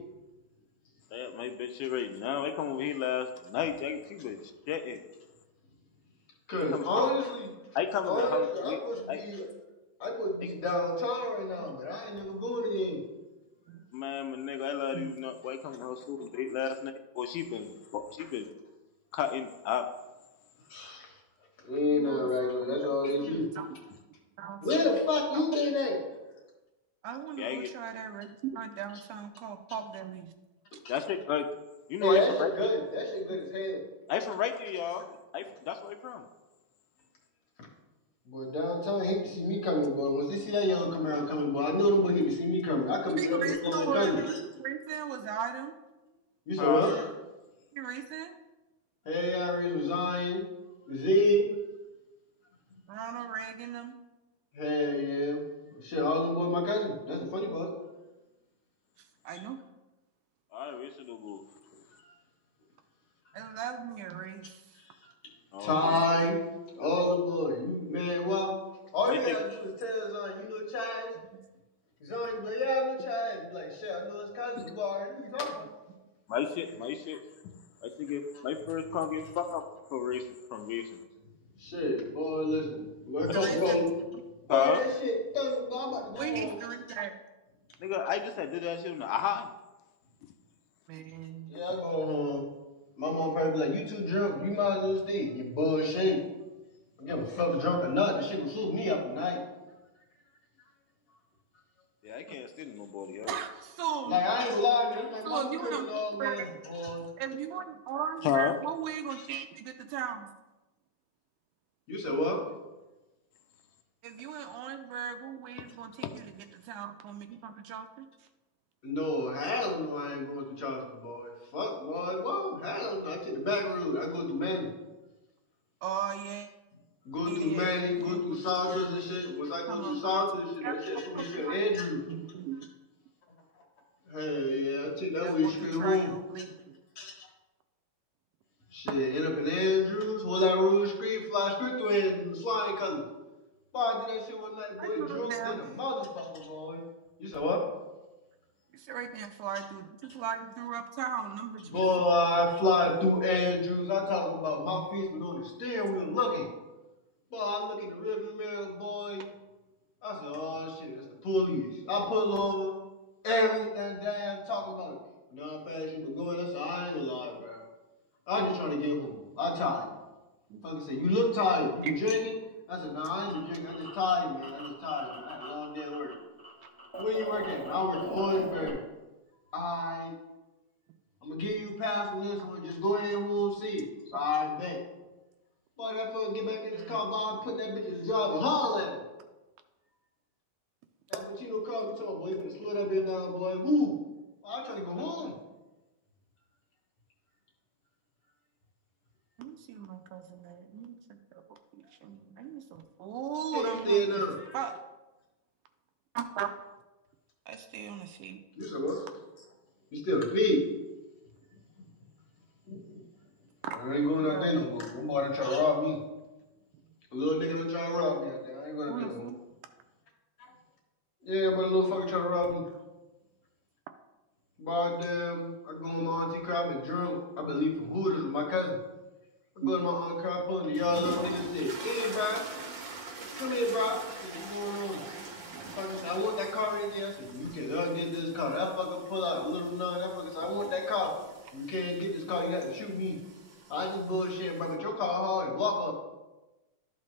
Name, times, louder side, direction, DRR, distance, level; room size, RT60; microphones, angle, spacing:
voice 1, 1.1-4.4 4.7-5.0 6.7-7.1 7.8-8.8 9.1-9.2 10.4-10.5 13.9-18.5 19.1-19.9 27.4-27.7 30.9-31.5 31.9-32.5 33.3-33.4 34.1-35.1 35.3-36.2 46.6-46.9 60.5-61.4 65.5-66.0 69.1-69.4 74.6-74.7 76.3-77.5 77.8-79.6 79.9-81.0 84.5-84.8 87.8-89.5 102.0-103.4 108.2-108.6 116.0-116.1, left 9 dB, 80° left, 7 dB, 2.0 m, -33 dB
voice 2, 6.5-7.5 8.1-9.4 10.0-13.0 20.7-21.1 21.6-23.5 24.6-26.0 32.0-33.8 38.3-44.4 46.5-47.1 49.1-50.4 50.9-51.5 54.5-57.7 65.0-65.1 65.6-66.4 66.8-68.6 68.9-71.1 72.0-75.7 81.6-83.9 84.4-86.6 91.5-92.5 93.0-96.2 97.0-99.4 104.1-107.0 109.1-109.2 111.9-112.4 118.8-124.7 127.1-132.0 134.1-136.1 137.0-137.3 138.7-143.0 143.7-146.8 147.2-147.6 151.7-156.5 157.3-159.3 160.0-162.7 163.2-165.0 165.3-167.6 168.3-169.9 170.6-172.3 172.7-176.1 177.0-178.8 179.5-180.1 181.2-183.8 184.1-184.8 185.8-189.0 191.1-193.9 194.4-195.3 203.5-204.6 208.6-209.0 209.9-210.6 212.7-213.0 213.7-216.0 217.1-219.2 221.2-222.6 224.6-228.7 229.6-232.4 233.4-235.0 235.8-241.1 241.5-243.2 243.7-245.9, left 2 dB, 60° left, -1 dB, 2.2 m, -30 dB
voice 3, 21.9-23.7 24.4-24.9 25.3-25.5 27.0-30.3 43.2-45.7 47.7-48.3 52.9-53.9 59.3-59.6 63.3-64.6 83.3-83.8 86.2-87.2 90.9-91.5 102.3-102.4 103.3-104.2 105.3-106.5 107.2-110.3 114.0-118.1 125.8-126.5 127.3-129.2 129.7-130.2 130.6-130.8 131.1-131.6 132.1-132.6 135.2-136.5 144.8-145.6 148.7-151.8 154.7-154.8 170.5-170.6 171.8-171.9 186.7-187.0 199.4-201.4 201.7-204.2 204.5-204.7 206.2-206.5 207.5-208.4 213.6-213.8 214.2-214.5 218.9-219.4 229.6-229.7 230.9-231.0, right 9 dB, 80° right, 7 dB, 1.9 m, -37 dB
sound 1, 172.8-176.1 176.4-178.7, right 2 dB, 5° left, 0.5 m, -42 dB
sound 2, 230.7-244.8, right 3 dB, 65° right, 1.1 m, -44 dB
12.0 x 5.8 x 3.2 m, 1.1 s
omnidirectional pair, 3.7 m